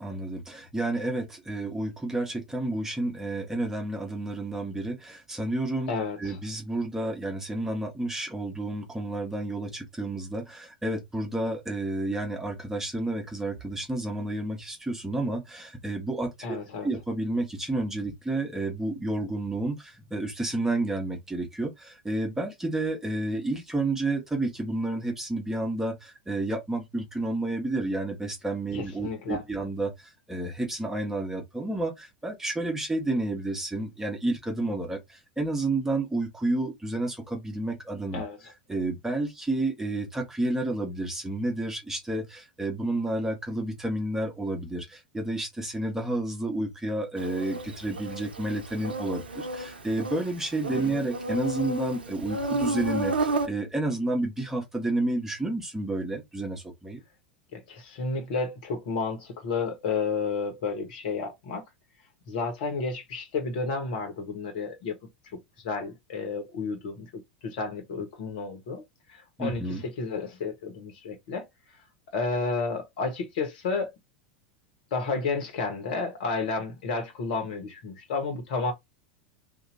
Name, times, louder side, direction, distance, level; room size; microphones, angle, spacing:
voice 1, 0.0-5.9 6.2-16.6 16.8-38.3 38.7-57.0 69.4-69.8, right 2 dB, 10° right, 1.3 m, -30 dB
voice 2, 5.9-6.4 16.4-16.9 28.7-29.4 38.1-38.4 50.8-50.9 57.5-61.6 62.3-65.0 65.6-67.1 67.4-68.8 69.1-71.5 72.1-73.9 74.9-78.7, left 4 dB, 55° left, 1.4 m, -31 dB
Insect, 47.2-53.5, right 2 dB, 75° right, 0.7 m, -32 dB
2.8 x 2.6 x 4.0 m
figure-of-eight pair, 85°, 5 cm